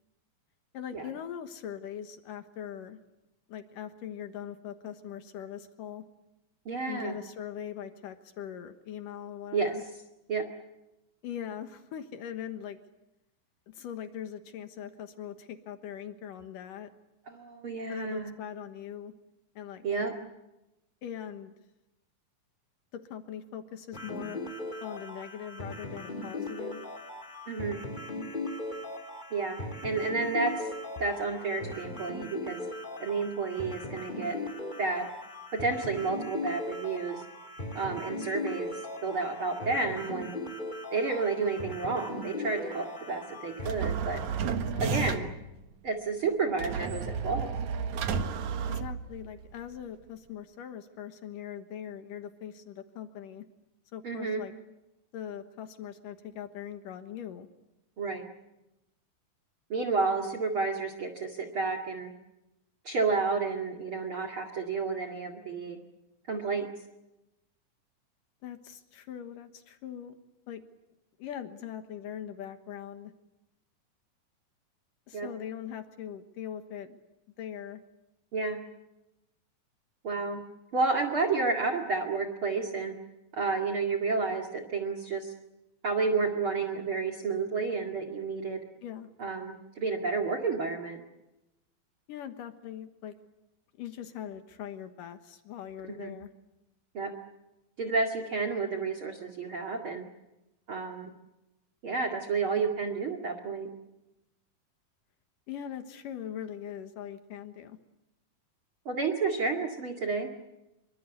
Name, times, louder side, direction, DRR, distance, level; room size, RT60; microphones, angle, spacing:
voice 1, 0.7-3.0 3.5-6.0 6.9-9.8 11.2-12.8 13.7-16.9 17.9-19.1 19.6-19.9 21.0-21.5 22.9-24.4 24.8-26.9 44.6-45.4 48.7-53.4 53.9-54.5 55.1-57.5 68.4-70.2 70.5-70.6 71.2-73.1 75.1-77.0 77.4-77.8 88.8-89.1 92.1-93.2 93.8-96.3 105.5-107.8, left 9 dB, 75° left, 8 dB, 2.9 m, -41 dB
voice 2, 6.7-7.1 9.5-9.8 10.3-10.4 17.3-18.3 19.8-20.1 27.5-27.8 29.3-30.7 31.0-32.6 33.0-34.4 34.8-35.1 35.5-37.2 37.7-40.3 40.9-44.2 44.8-45.3 45.8-47.5 54.0-54.4 58.0-58.2 59.7-62.1 62.8-65.8 66.3-66.7 75.1-75.3 78.3-78.6 80.0-80.4 80.7-82.9 83.3-85.3 85.8-88.7 89.2-91.0 95.9-96.1 96.9-97.1 97.8-100.1 100.7-101.1 101.8-103.7 108.9-110.3, right 4 dB, 40° right, 7 dB, 2.6 m, -31 dB
sound 1, 23.9-43.7, left 2 dB, 15° left, 3.6 m, -39 dB
sound 2, 43.6-45.5 46.6-49.4, right 6 dB, 60° right, 2.6 m, -32 dB
26.5 x 24.5 x 8.2 m, 0.94 s
omnidirectional pair, 4.0 m